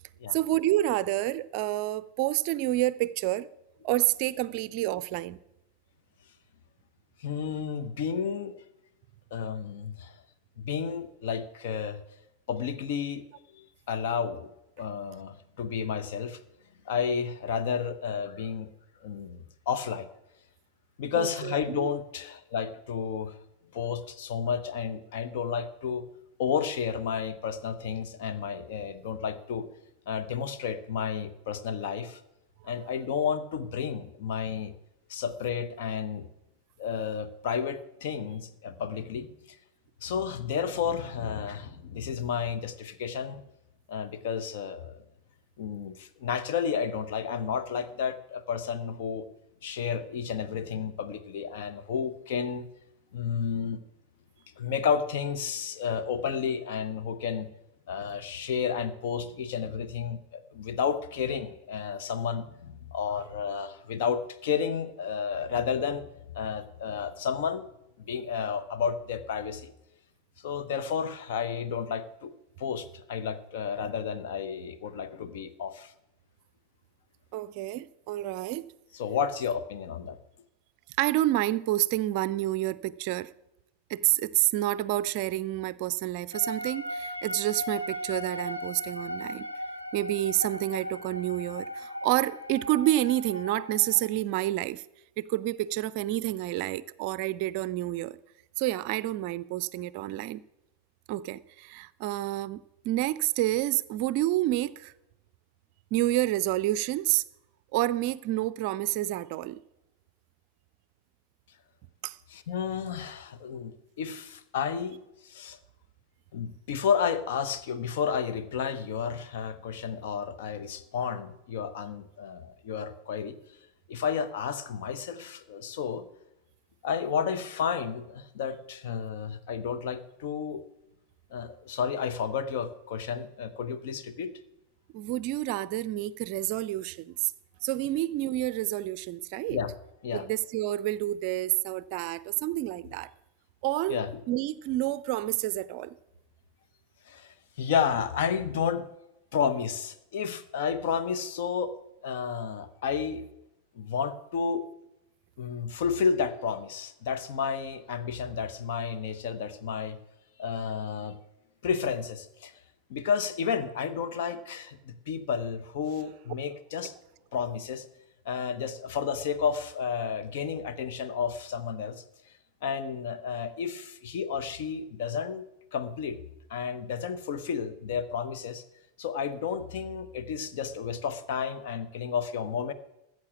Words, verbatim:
Yeah. So, would you rather uh, post a New Year picture or stay completely offline? Hmm, being um, being like uh, publicly allowed uh, to be myself, I rather uh, being um, offline because I Okay. don't like to post so much and I don't like to overshare my personal things and my uh, don't like to uh, demonstrate my personal life, and I don't want to bring my separate and uh, private things uh, publicly. So therefore uh, this is my justification, uh, because uh, mm, naturally I don't like I'm not like that a person who share each and everything publicly and who can mm, make out things uh, openly and who can uh, share and post each and everything without caring uh, someone, or uh, without caring uh, rather than uh, uh, someone being uh, about their privacy. So therefore I don't like to post, I like uh, rather than I would like to be off. Okay. All right. So what's your opinion on that? I don't mind posting one New Year picture. It's it's not about sharing my personal life or something. It's just my picture that I'm posting online. Maybe something I took on New Year, or it could be anything, not necessarily my life. It could be picture of anything I like or I did on New Year. So yeah, I don't mind posting it online. Okay. Um, next is, would you make New Year resolutions or make no promises at all? Hmm, if I before I ask you, before I reply your uh, question or I respond your un, uh, your query, if I ask myself, uh, so I what I find that uh, I don't like to. Uh, sorry, I forgot your question. Uh, could you please repeat? Would you rather make resolutions? So we make New Year resolutions, right? Yeah, Like yeah, this year we'll do this or that or something like that. Or yeah. make no promises at all. Yeah, I don't promise. If I promise, so uh, I want to mm, fulfill that promise. That's my ambition. That's my nature. That's my uh, preferences. Because even I don't like the people who make just promises uh, just for the sake of uh, gaining attention of someone else, and uh, if he or she doesn't complete and doesn't fulfill their promises, so I don't think it is just a waste of time and killing of your moment.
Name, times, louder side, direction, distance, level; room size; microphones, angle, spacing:
voice 1, 0.3-3.5 3.8-5.4 21.2-21.9 77.3-78.7 81.0-83.3 83.9-89.5 89.9-94.8 95.2-98.2 98.6-100.4 101.1-104.9 105.9-107.2 107.7-109.6 112.0-112.2 134.9-137.3 137.6-139.6 140.1-143.1 143.6-144.0 144.3-146.0, right 15 dB, 45° right, 0.4 m, -29 dB
voice 2, 7.2-8.6 9.3-10.1 10.6-12.0 12.5-13.2 13.5-14.5 14.8-16.4 16.8-18.7 19.0-20.1 21.0-23.4 23.7-26.0 26.4-29.7 30.1-32.2 32.6-34.7 35.1-36.3 36.8-39.6 40.0-43.4 43.9-45.0 45.6-49.3 49.6-52.6 53.1-53.8 54.6-57.5 57.9-66.1 66.3-67.7 68.0-69.7 70.4-72.3 72.6-75.9 78.9-80.2 112.3-115.6 116.3-123.4 123.9-126.0 126.8-130.6 131.3-134.3 139.5-139.7 140.0-140.3 143.9-144.1 147.1-148.9 149.3-151.8 152.0-153.2 153.7-154.7 155.4-160.0 160.4-161.2 161.6-162.5 162.9-166.9 167.3-167.8 168.2-172.0 172.6-175.4 175.7-176.2 176.5-178.6 179.0-182.7, left 7 dB, 55° left, 1.0 m, -31 dB
sound 1, 86.3-94.0, equal, 90° left, 1.2 m, -37 dB
14.5 x 7.5 x 7.3 m
figure-of-eight pair, 90°, 0 cm